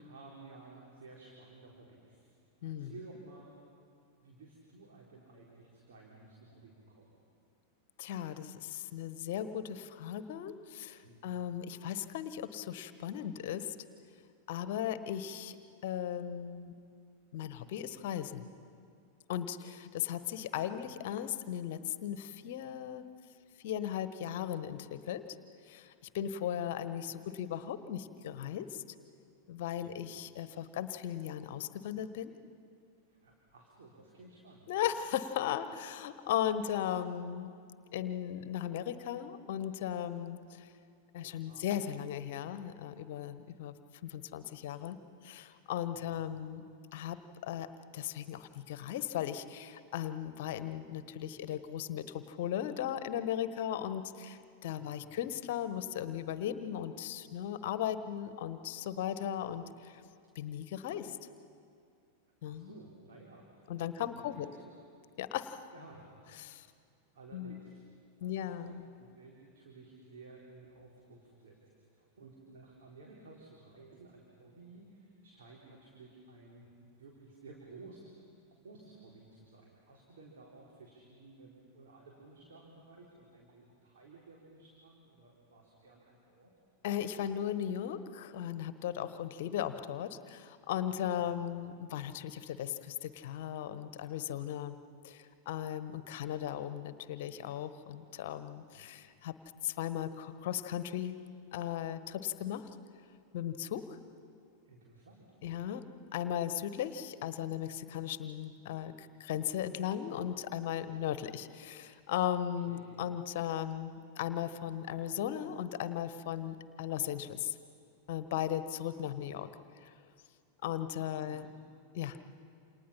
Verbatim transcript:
haben ja sehr schwach unterwegs. Hm. Erzähl doch mal, wie bist du denn eigentlich zu deinem Supreme gekommen? Tja, das ist eine sehr gute Frage. Ähm, ich weiß gar nicht, ob's so spannend ist, aber ich ähm, mein Hobby ist Reisen. Und das hat sich eigentlich erst in den letzten vier viereinhalb Jahren entwickelt. Ich bin vorher eigentlich so gut wie überhaupt nicht gereist, weil ich, äh, vor ganz vielen Jahren ausgewandert bin. Ach so, das kenne ich schon. Und, ähm, in nach Amerika und, ähm, äh, schon sehr, sehr lange her, äh, über über fünfundzwanzig Jahre und, ähm, habe, äh, deswegen auch nie gereist, weil ich, ähm, war in natürlich in der großen Metropole da in Amerika und da war ich Künstler, musste irgendwie überleben und, ne, arbeiten und so weiter und bin nie gereist, ne? Ach so, na ja, Und dann kam Covid. Ja. ja, allerdings. Mhm. Ja. Man hält natürlich sehr in den Aufruf setzt. Und nach Amerika zu reisen als Hobby scheint natürlich ein wirklich sehr großes, großes Hobby zu sein. Hast du denn da auch verschiedene oder alle Bundesstaaten erreicht oder einen Teil der Bundesstaaten oder warst du eher ein Ort? Äh, ich war nur in New York und habe dort auch und lebe auch dort und, ähm, war natürlich auf der Westküste, klar, und Arizona, ähm, und Kanada oben natürlich auch und, ähm, habe zweimal Co Cross-Country, äh, Trips gemacht mit'm Zug. Interessant. Ja, einmal südlich, also an der mexikanischen, äh, G Grenze entlang und einmal nördlich. Ähm, und, ähm, einmal von Arizona und einmal von, äh, Los Angeles, äh, beide zurück nach New York. Und, äh, ja,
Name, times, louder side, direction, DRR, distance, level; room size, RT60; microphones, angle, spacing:
voice 1, 0.0-3.5 4.2-7.1 11.0-11.3 19.9-20.0 20.7-20.9 27.0-27.2 29.8-30.1 33.1-34.7 41.2-41.7 45.9-46.2 54.8-55.2 59.5-59.6 62.4-64.8 65.7-66.1 66.5-66.6 67.1-67.8 68.2-78.1 78.6-86.5 91.2-91.6 98.7-98.9 104.7-105.4 112.7-112.9 121.1-121.5, right 3 dB, 60° right, -2 dB, 3.9 m, -55 dB
voice 2, 8.0-13.7 14.5-15.6 15.8-16.7 17.3-18.5 19.3-23.0 23.6-25.2 25.7-28.8 29.5-32.3 34.7-37.5 37.9-40.7 41.1-43.7 44.0-45.0 45.2-46.6 46.9-47.2 47.4-47.7 47.9-60.0 60.3-61.2 62.4-62.8 63.7-64.5 65.2-65.6 66.4-66.7 67.3-67.6 68.2-68.9 86.8-94.8 95.0-99.3 99.6-101.2 101.5-102.7 103.3-103.8 105.4-105.8 106.1-117.5 118.1-119.5 119.8-119.9 120.6-121.5 121.9-122.2, left 10 dB, 55° left, 12 dB, 1.2 m, -37 dB
28.5 x 27.5 x 5.8 m, 2.3 s
figure-of-eight pair, 90°, 0 cm